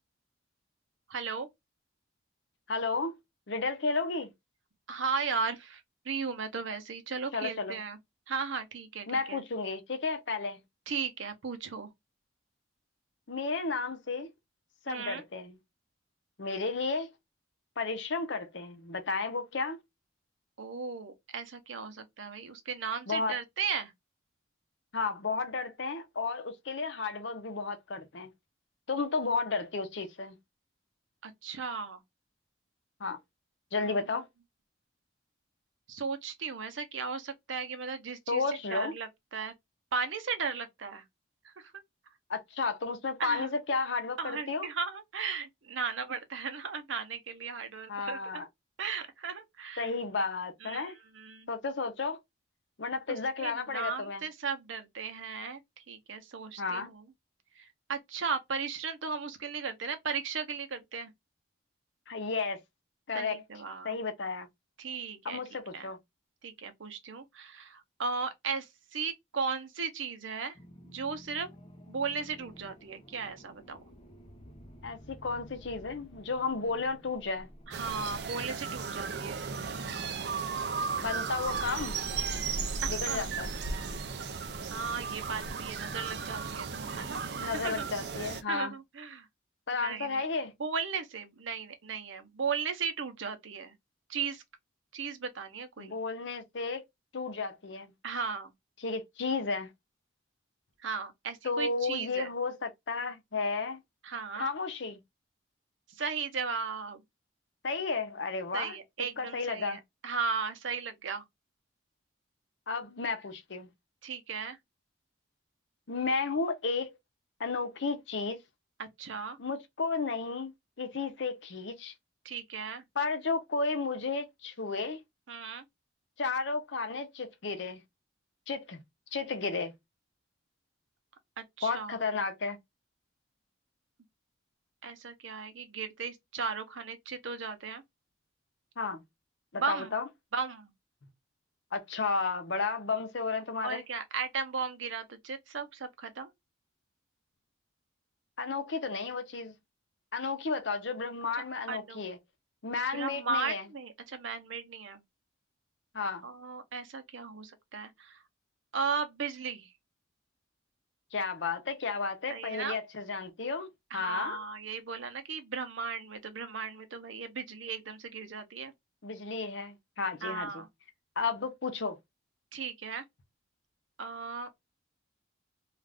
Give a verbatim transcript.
Hello. Hello. Riddle खेलोगी? हाँ यार, free हूं मैं तो वैसे ही, चलो चलो खेलते चलो। हैं। हाँ हाँ, ठीक है मैं ठीक है। पूछूंगी, ठीक है पहले। ठीक है, पूछो। मेरे नाम से सब हम्म। डरते हैं, मेरे लिए परिश्रम करते हैं, बताएं वो क्या? ओ, ऐसा क्या हो सकता है भाई, उसके नाम से बहुत। डरते हैं? हाँ, बहुत डरते हैं और उसके लिए हार्डवर्क भी बहुत करते हैं। तुम तो बहुत डरती हो उस चीज से। अच्छा। हाँ, जल्दी बताओ। हम्म, सोचती हूँ ऐसा क्या हो सकता है कि मतलब जिस चीज से सोच लो। डर लगता है। पानी से डर लगता है। अच्छा, तुम उसमें पानी से क्या हार्डवर्क और करती हो? क्या, नहाना पड़ता है ना, नहाने के लिए हार्ड वर्क होता है। हाँ, सही बात है। हम्म, सोचो सोचो, वरना पिज्जा उसके खिलाना पड़ेगा नाम तुम्हें। से सब डरते हैं, ठीक है सोचती हाँ। हूँ। अच्छा, परिश्रम तो हम उसके लिए करते हैं ना, परीक्षा के लिए करते हैं। यस, सही करेक्ट, जवाब। सही बताया। ठीक अब है मुझसे ठीक है। पूछो। ठीक है, पूछती हूँ। अ, ऐसी कौन सी चीज है जो सिर्फ बोलने से टूट जाती है, क्या है ऐसा बताओ। ऐसी कौन सी चीज है जो हम बोले और टूट जाए? हाँ, बोलने से टूट जाती है। बनता हुआ काम बिगड़ जाता है। हाँ, ये बात भी है, नजर लग जाती है तो, है नजर लग जाती है, हाँ। ना। पर नहीं आंसर नहीं, है ये। बोलने से नहीं नहीं नहीं है, बोलने से ही टूट जाती है। चीज, चीज बतानी है कोई। बोलने से टूट जाती है। हाँ। ठीक है, चीज है। हाँ, ऐसी कोई तो चीज ये है। हो सकता है हाँ। खामोशी। सही जवाब। सही है, अरे वाह, सही है, तुक्का एकदम सही सही लगा। है। हाँ, सही लग गया। अब मैं पूछती हूँ। ठीक है। मैं हूं एक अनोखी चीज, अच्छा। मुझको नहीं किसी से खींच, ठीक है। पर जो कोई मुझे छुए हम्म। चारों खाने चित गिरे। चित चित गिरे। अच्छा, बहुत खतरनाक है। ऐसा क्या है कि गिरते ही चारों खाने चित हो जाते हैं? हाँ, बताओ बम। बताओ। बम। अच्छा, बड़ा बम से हो रहे हैं और तुम्हारे। क्या, एटम बॉम्ब गिरा तो चित, सब सब खत्म। अनोखी तो नहीं है वो चीज। अनोखी बताओ जो अच्छा, ब्रह्मांड में अनो अनोखी है। मैन मेड नहीं है। ब्रह्मांड में, अच्छा मैन मेड नहीं है। हाँ। अ, ऐसा क्या हो सकता है? अ बिजली। क्या बात है, क्या बात है, सही है ना? पहेली अच्छे से जानती हो। हाँ। हाँ, यही बोला ना कि ब्रह्मांड में, तो ब्रह्मांड में तो वही है, बिजली एकदम से गिर जाती है। बिजली है। हाँ जी, हाँ जी। हाँ। अब पूछो। ठीक है। आ,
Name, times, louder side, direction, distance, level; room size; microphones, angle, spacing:
voice 1, 1.1-1.5 4.9-8.0 8.3-9.4 10.9-11.9 14.9-15.2 20.6-23.9 31.2-32.0 33.8-33.9 35.9-38.4 38.7-39.5 39.9-41.0 41.4-41.7 43.2-43.5 44.2-48.4 48.8-49.9 50.6-51.5 53.1-55.6 55.9-57.0 57.6-61.1 63.1-64.0 64.8-65.4 65.7-65.9 66.4-70.5 70.8-71.5 71.9-73.8 77.7-79.4 82.8-83.2 84.7-87.9 88.5-89.3 89.7-90.3 90.6-93.7 94.1-94.4 94.9-95.9 98.0-98.5 100.8-102.3 104.0-104.5 106.0-107.0 108.5-111.2 114.0-114.6 118.8-119.4 122.2-122.8 125.3-125.6 131.4-132.0 134.8-137.8 139.6-139.9 140.3-140.7 143.6-146.3 151.7-152.0 152.9-155.0 156.2-158.2 158.7-159.7 162.3-162.8 163.9-168.7 170.2-170.7 172.5-173.0 174.0-174.5, right 5 dB, 85° right, 0.7 m, -36 dB
voice 2, 2.7-3.1 3.5-4.3 7.3-7.8 9.1-10.6 13.3-14.3 14.9-15.6 16.4-17.1 17.8-19.8 23.1-23.4 24.9-28.3 28.9-30.4 33.0-33.2 33.7-34.3 38.3-38.9 42.3-44.7 47.9-48.5 49.8-50.9 51.5-52.2 52.8-54.2 56.6-56.9 62.1-62.6 63.1-63.4 63.8-64.5 65.2-66.0 74.8-77.5 80.9-82.0 82.9-83.5 87.4-88.7 89.7-90.5 95.8-96.8 97.1-97.9 98.8-99.7 101.4-103.8 104.4-105.0 107.6-108.8 109.2-109.8 112.7-113.7 115.9-116.9 117.4-118.4 119.4-120.5 120.8-121.9 123.0-125.0 126.2-127.8 128.5-128.8 129.1-129.7 131.6-132.6 138.8-139.0 139.5-140.0 141.7-143.8 148.4-149.5 150.1-152.2 152.6-153.6 155.9-156.2 161.1-164.4 169.0-170.6 171.2-172.0, left 4 dB, 75° left, 0.7 m, -33 dB
sound 1, 70.5-87.2, right 1 dB, 30° left, 0.5 m, -52 dB
sound 2, 77.7-88.4, right 5 dB, 55° right, 0.4 m, -35 dB
2.5 x 2.4 x 3.3 m
head